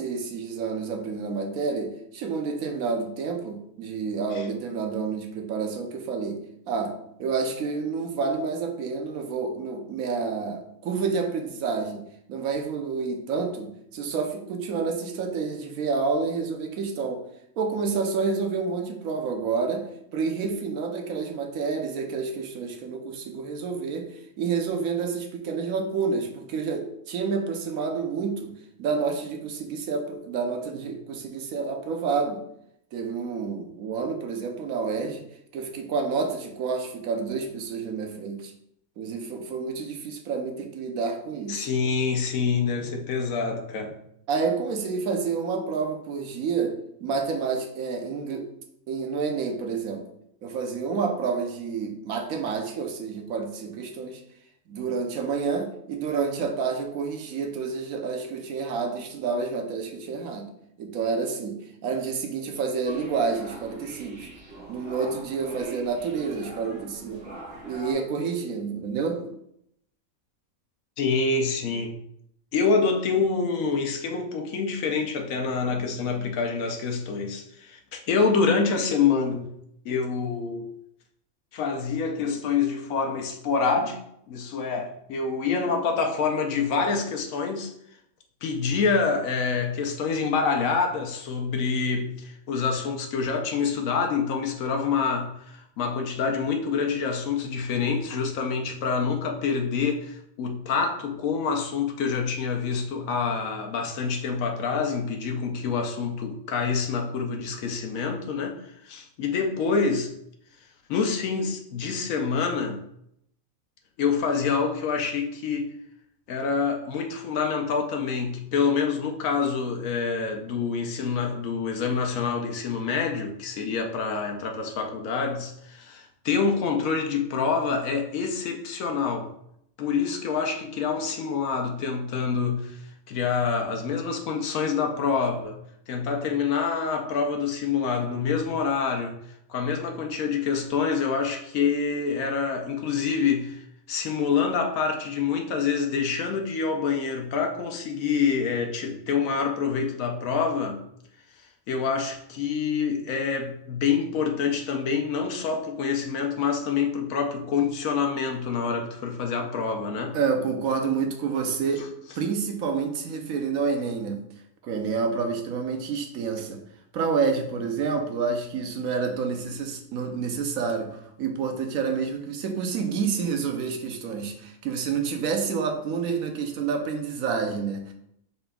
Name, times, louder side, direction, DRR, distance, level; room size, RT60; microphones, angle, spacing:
voice 1, 0.0-6.4 6.7-12.0 12.3-17.2 17.6-19.9 20.1-28.5 28.8-32.4 32.9-35.2 35.5-38.5 39.0-41.7 44.3-48.5 48.9-50.0 50.4-54.2 54.7-60.5 60.8-64.3 64.7-67.3 67.7-69.3 160.1-161.9 162.2-164.2 164.6-166.6 166.9-177.9, right 5 dB, 90° right, 5 dB, 1.1 m, -29 dB
voice 2, 41.5-44.0 71.0-71.9 72.5-79.5 79.8-80.7 81.5-84.0 84.3-87.7 88.4-108.6 108.8-110.1 110.9-112.8 114.0-115.7 116.3-129.3 129.8-132.8 133.1-135.6 135.9-139.2 139.5-143.6 143.9-150.8 151.7-160.2, left 5 dB, 80° left, 2 dB, 1.0 m, -26 dB
sound 1, 62.8-67.9, right 1 dB, 55° right, 1.5 m, -42 dB
5.2 x 4.3 x 2.3 m, 0.75 s
omnidirectional pair, 1.4 m